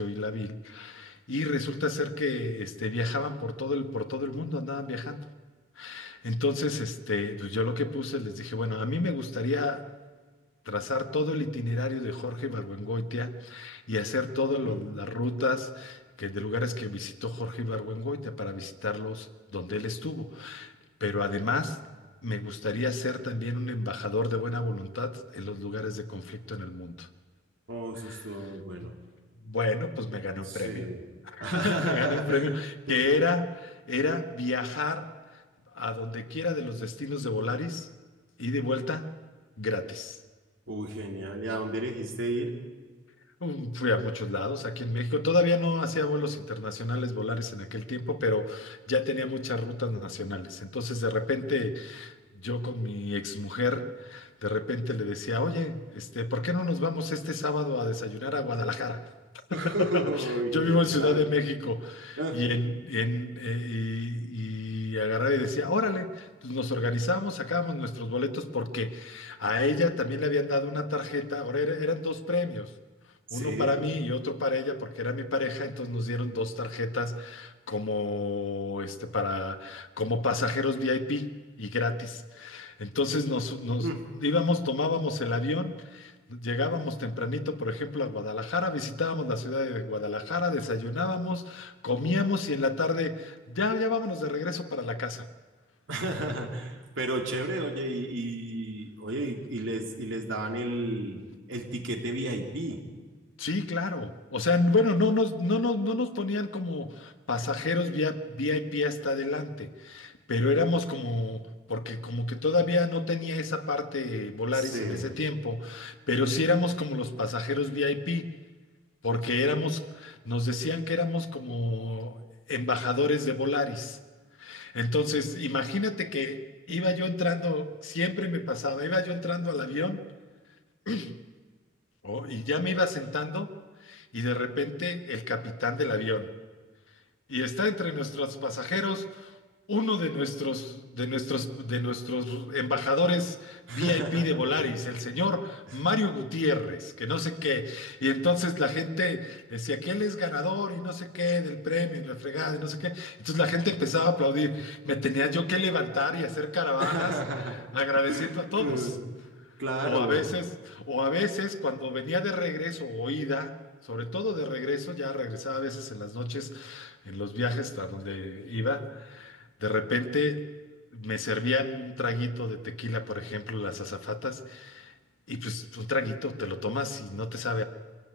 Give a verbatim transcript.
hoy la vi. Y resulta ser que este, viajaban por todo, el, por todo el mundo, andaban viajando. Entonces, este, pues yo lo que puse, les dije, bueno, a mí me gustaría trazar todo el itinerario de Jorge Ibargüengoitia y hacer todas las rutas que, de lugares que visitó Jorge Ibargüengoitia para visitarlos donde él estuvo. Pero además me gustaría ser también un embajador de buena voluntad en los lugares de conflicto en el mundo. Oh, eso estuvo muy bueno. Bueno, pues me gané un sí. premio. me gané un premio que era, era viajar a donde quiera de los destinos de Volaris y de vuelta gratis. Uy, genial. ¿Y a dónde elegiste ir? Fui a muchos lados aquí en México. Todavía no hacía vuelos internacionales Volaris en aquel tiempo, pero ya tenía muchas rutas nacionales. Entonces, de repente, yo con mi exmujer, de repente le decía, oye, este, ¿por qué no nos vamos este sábado a desayunar a Guadalajara? Yo vivo en Ciudad de México. Y, en, en, eh, y, y agarraba y decía, órale, pues nos organizamos, sacábamos nuestros boletos porque a ella también le habían dado una tarjeta. Ahora eran dos premios. Uno sí. para mí y otro para ella, porque era mi pareja, entonces nos dieron dos tarjetas como, este, para, como pasajeros V I P y gratis. Entonces nos, nos íbamos, tomábamos el avión, llegábamos tempranito, por ejemplo, a Guadalajara, visitábamos la ciudad de Guadalajara, desayunábamos, comíamos y en la tarde ya, ya vámonos de regreso para la casa. Pero chévere, oye, y, y, oye, y, les, y les daban el, el tiquete V I P. Sí, claro. O sea, bueno, no nos, no, no, no nos ponían como pasajeros V I P hasta adelante, pero éramos como, porque como que todavía no tenía esa parte Volaris sí. en ese tiempo, pero sí éramos como los pasajeros V I P, porque éramos, nos decían que éramos como embajadores de Volaris. Entonces, imagínate que iba yo entrando, siempre me pasaba, iba yo entrando al avión oh, y ya me iba sentando y de repente el capitán del avión. Y está entre nuestros pasajeros uno de nuestros, de nuestros, de nuestros embajadores V I P de Volaris, el señor Mario Gutiérrez, que no sé qué. Y entonces la gente decía que él es ganador y no sé qué del premio, y la fregada y no sé qué. Entonces la gente empezaba a aplaudir. Me tenía yo que levantar y hacer caravanas agradeciendo a todos. Claro. O a veces, o a veces cuando venía de regreso o ida, sobre todo de regreso, ya regresaba a veces en las noches, en los viajes a donde iba, de repente me servían un traguito de tequila, por ejemplo, las azafatas, y pues un traguito te lo tomas y no te sabe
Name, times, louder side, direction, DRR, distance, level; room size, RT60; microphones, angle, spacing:
voice 1, 0.0-5.2 5.8-9.8 10.6-20.7 21.0-21.8 22.2-27.1 28.0-28.2 28.8-28.9 29.4-30.9 31.2-35.1 35.7-37.9 38.4-39.1 39.6-40.2 43.4-59.1 59.5-72.7 73.3-81.3 81.6-95.3 103.4-118.3 119.0-122.2 122.5-124.0 124.4-126.4 126.7-130.0 130.9-131.2 132.0-133.5 133.8-136.3 137.3-139.4 139.7-157.2 157.4-158.9 159.8-163.5 163.8-170.4 170.9-174.9 175.3-177.6, left 3 dB, 90° left, 8 dB, 1.4 m, -29 dB
voice 2, 27.7-28.9 30.4-31.0 31.4-32.4 32.9-33.0 40.7-42.5 59.5-61.2 62.2-62.4 73.3-73.7 83.8-84.0 95.9-101.2 101.5-102.8 114.5-115.0 126.7-126.8 143.7-144.7 156.8-157.5 158.1-158.3 158.6-158.9 159.6-160.2, right 1 dB, 85° right, 2 dB, 3.3 m, -32 dB
24.5 x 16.0 x 9.5 m, 1.4 s
head